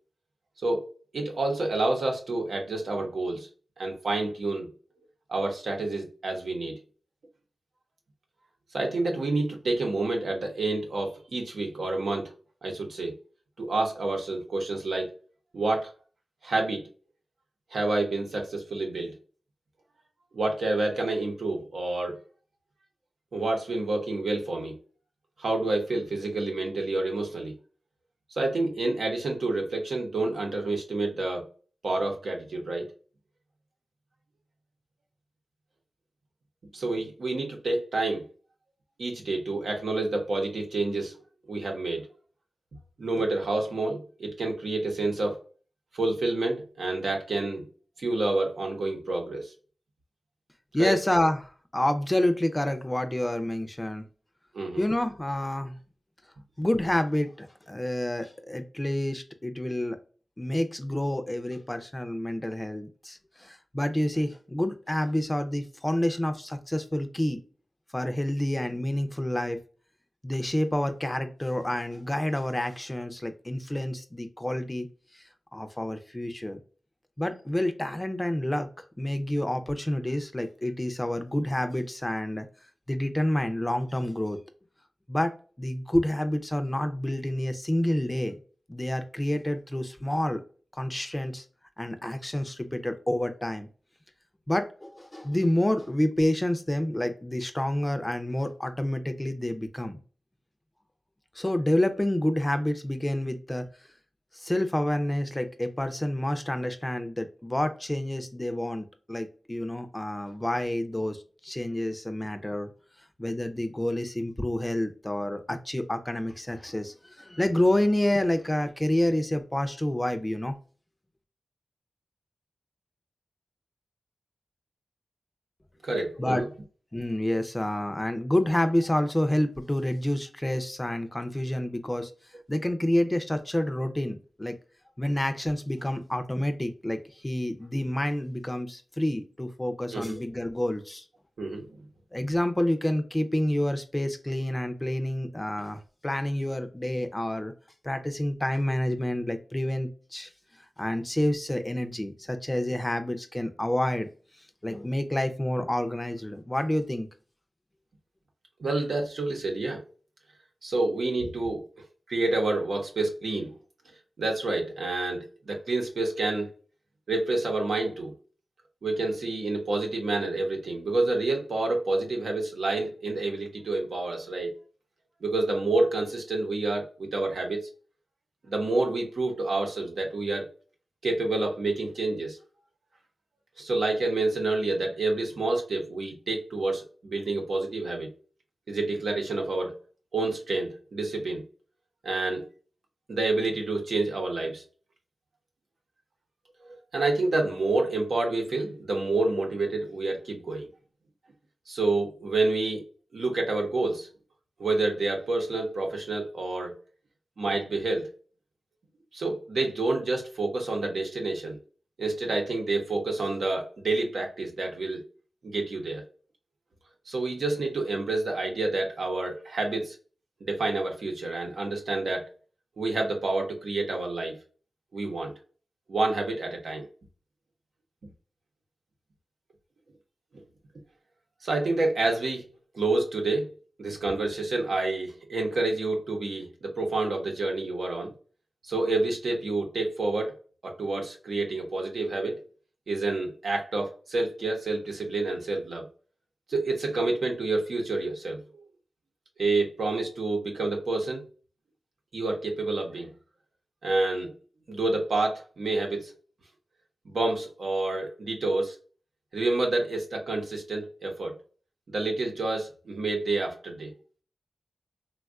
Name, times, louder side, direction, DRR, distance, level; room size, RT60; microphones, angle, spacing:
voice 1, 1.1-3.5 3.8-4.7 5.3-6.7 8.7-12.3 12.6-13.1 13.6-15.1 15.5-15.9 16.4-16.8 17.7-19.1 20.3-22.2 23.3-24.7 25.4-27.5 28.3-31.5 31.8-32.9 36.7-38.2 39.0-41.1 41.5-42.1 43.0-45.4 45.9-47.7 48.0-49.5 50.8-50.9 54.5-54.9 125.8-126.5 139.9-140.2 141.4-141.7 158.6-159.8 160.6-161.6 162.1-163.5 164.2-166.5 167.1-168.1 168.8-174.5 175.2-177.6 178.5-180.5 181.0-182.4 183.6-188.1 188.7-189.7 190.1-191.4 192.0-192.5 193.1-194.6 196.9-200.7 201.7-202.8 203.1-204.1 204.6-206.8 207.4-208.1 209.1-211.6 212.0-215.0 215.4-216.0 217.1-220.0 220.4-222.2 222.8-224.4 224.9-225.3 225.9-226.9 231.4-232.4 232.7-233.5 233.8-238.1 238.6-240.3 240.6-242.4 242.9-245.9 246.5-248.6 249.4-251.2 252.1-253.1 253.8-254.3 254.7-256.1 257.0-258.8 259.3-261.3 261.9-263.9, right 2 dB, 85° right, 2 dB, 0.8 m, -28 dB
voice 2, 50.7-54.0 54.8-55.8 56.6-60.0 60.4-67.4 67.9-69.6 70.2-74.9 75.1-75.2 75.5-76.6 77.2-78.7 79.0-82.5 82.9-84.4 85.1-88.4 88.7-90.4 90.7-91.4 91.8-93.7 94.5-100.0 101.4-103.7 104.3-112.7 113.2-120.6 126.2-126.4 126.9-132.1 132.5-134.6 135.0-141.0 142.1-147.5 147.8-150.3 150.8-154.1 154.6-157.1, left 1 dB, 15° left, 8 dB, 0.4 m, -28 dB
3.5 x 2.2 x 2.4 m, 0.38 s
wide cardioid pair, 95°, 0 cm